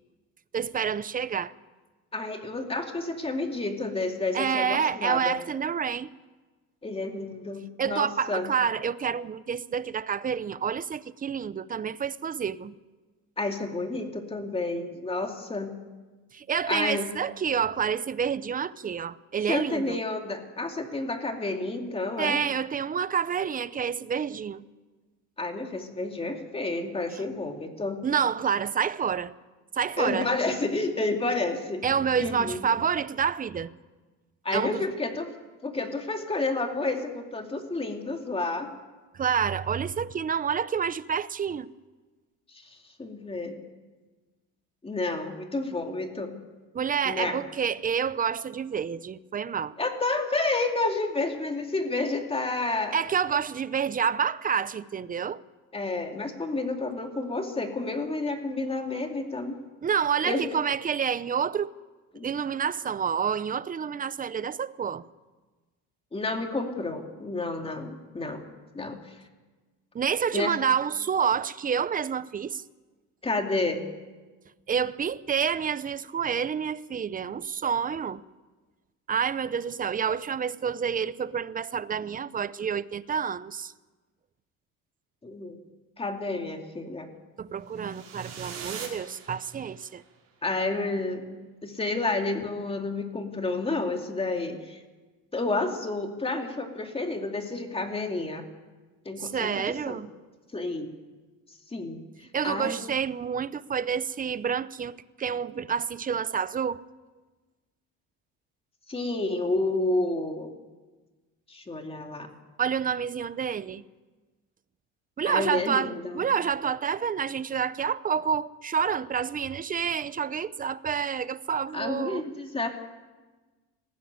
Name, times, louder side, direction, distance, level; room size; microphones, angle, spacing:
voice 1, 0.5-1.5 4.3-6.1 7.8-12.7 16.3-20.0 22.2-24.6 28.0-29.3 29.7-30.3 31.8-33.7 34.5-34.9 39.1-41.7 46.7-49.8 52.9-55.4 59.8-61.8 62.2-65.0 69.9-72.6 74.7-78.2 79.1-83.7 87.4-90.0 99.2-100.1 102.3-106.8 112.6-113.8 115.2-122.3, right 7 dB, 25° right, 0.7 m, -28 dB
voice 2, 2.1-5.4 6.8-8.5 13.4-15.8 16.7-17.1 19.5-22.4 25.4-28.0 30.0-31.8 32.2-32.7 34.4-35.3 35.6-38.7 42.5-42.6 43.0-43.6 44.8-46.4 47.1-47.5 49.8-52.9 55.7-59.6 60.2-60.5 62.1-62.3 66.1-68.4 68.7-69.1 70.3-70.5 73.2-73.8 85.2-85.6 86.0-87.1 90.4-91.3 91.6-94.8 95.3-98.4 99.1-100.0 100.5-100.9 101.7-102.0 102.4-102.8 108.9-110.5 111.5-112.3 115.2-116.2 121.7-122.7, left 2 dB, 15° left, 2.5 m, -30 dB
sound 1, 87.7-89.9, right 6 dB, 45° right, 5.5 m, -42 dB
19.5 x 15.0 x 9.5 m
cardioid pair, 115°, 35 cm